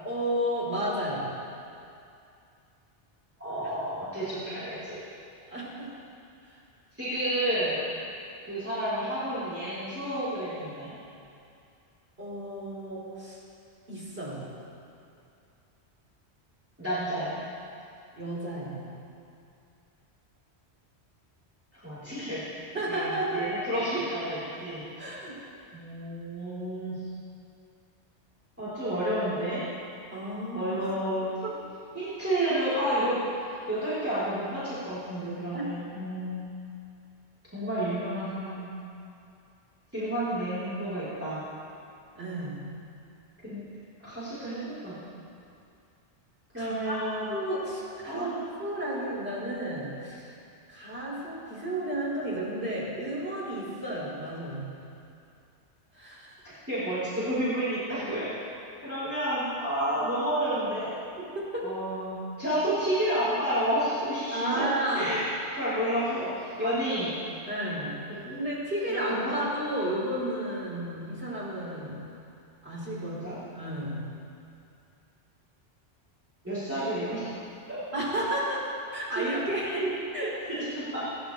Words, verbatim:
어, 맞아요. 어, 대충 알겠지. 지금 그 사람이 하고 있는 예능 프로그램이 있나요? 어, 있어요. 남자예요? 여자예요. 어떻게? 왜, 왜 그렇게 말했지? 음, 아, 좀 어려운데? 어, 아, 이거 힌트를, 아, 이거 여덟 개 안에 못 맞힐 것 같은데, 그러면. 음, 정말 유명한 사람. 지금 하는 예능 프로가 있다. 응. 그, 가수도 했었잖아. 그러면, 가수, 아, 가수라기보다는 가수 비스무리한 활동이죠. 근데 음원이 있어요. 맞아요. 그게 뭘지도 의문이 있다고요? 그러면, 아, 너무 어려운데? 어, 제가 또 티비를 안 봐요. 진짜 아, 잘 몰라서. 연예인. 네. 근데 티비를 안 봐도 이거는 이 사람은 아실 거죠? 진짜? 응. 몇 살이에요? 아, 이렇게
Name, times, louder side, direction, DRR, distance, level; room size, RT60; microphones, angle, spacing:
voice 1, 0.0-1.3 5.5-5.9 12.2-13.4 13.9-14.5 18.2-18.9 22.7-23.5 25.0-25.4 30.1-30.9 35.5-35.6 42.1-42.7 46.5-47.0 47.3-50.4 50.7-54.7 55.9-56.3 61.2-61.6 64.3-65.1 66.6-66.8 67.5-68.0 68.4-72.0 72.6-73.2 73.5-74.1 77.9-78.6 78.9-79.9 80.1-80.7, right 1 dB, 65° right, -8 dB, 4.9 m, -32 dB
voice 2, 3.4-5.0 6.9-7.8 8.5-11.0 16.8-17.4 21.7-22.4 22.9-24.9 25.7-27.0 28.6-29.6 30.5-31.3 31.9-36.4 37.5-38.7 39.9-41.4 43.4-43.7 44.0-45.0 46.5-47.4 48.0-48.3 56.7-58.3 58.8-60.9 61.6-64.6 64.9-65.2 65.6-67.2 68.1-68.4 68.9-69.4 73.0-73.4 76.4-77.3 77.7-77.8 79.2-79.3 79.6-80.0 80.5-81.0, right 1 dB, 10° right, -14 dB, 4.2 m, -30 dB
25.0 x 11.5 x 3.5 m, 2.5 s
omnidirectional pair, 1.1 m